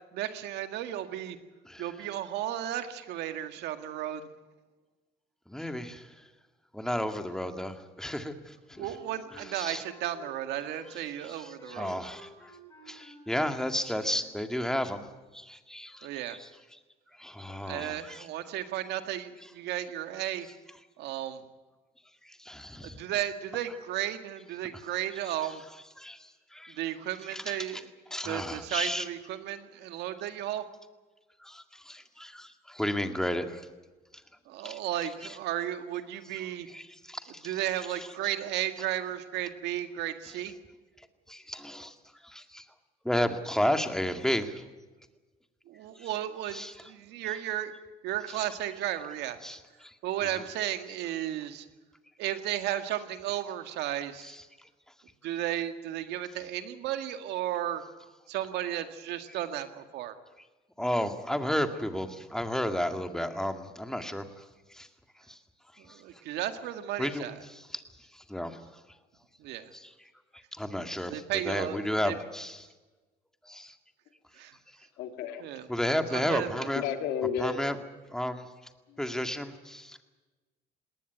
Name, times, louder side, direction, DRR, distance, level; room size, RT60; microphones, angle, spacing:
voice 1, 0.1-1.4 1.8-4.3 8.8-11.9 16.0-16.4 17.7-20.5 21.0-21.4 22.8-25.6 26.7-27.8 28.3-30.6 34.5-36.7 37.4-40.5 45.7-47.7 48.0-49.6 50.0-51.7 52.2-54.3 55.2-57.8 58.3-60.2 65.8-67.3 69.4-69.7 71.1-72.1 74.4-74.6 75.4-75.6 76.1-76.7, right 12 dB, 85° right, 8 dB, 1.9 m, -34 dB
voice 2, 5.5-6.3 6.7-8.8 9.3-9.8 11.2-12.5 12.9-15.1 15.3-16.8 17.2-18.3 22.2-23.0 25.3-25.6 26.0-26.8 27.3-27.8 28.1-29.1 31.4-33.7 34.1-34.2 34.6-35.4 36.7-37.6 37.9-38.1 41.0-42.0 42.2-42.7 43.0-44.6 46.0-46.1 46.5-46.9 48.3-48.4 49.4-49.9 50.3-50.4 54.2-54.7 59.3-59.4 60.8-64.4 64.7-64.9 65.3-65.4 65.7-66.2 67.0-67.8 68.1-69.0 69.7-72.7 73.4-73.8 75.7-76.8 77.4-77.8 78.1-78.5 79.0-80.0, equal, 5° left, 6 dB, 2.0 m, -33 dB
Wind instrument woodwind instrument, 8.7-14.4, equal, 20° left, 6.8 m, -53 dB
voice 3, 75.0-75.5 76.3-77.6 78.9-79.3, left 8 dB, 85° left, 6 dB, 2.4 m, -34 dB
19.0 x 19.0 x 9.4 m, 1.2 s
cardioid pair, 110°, 17 cm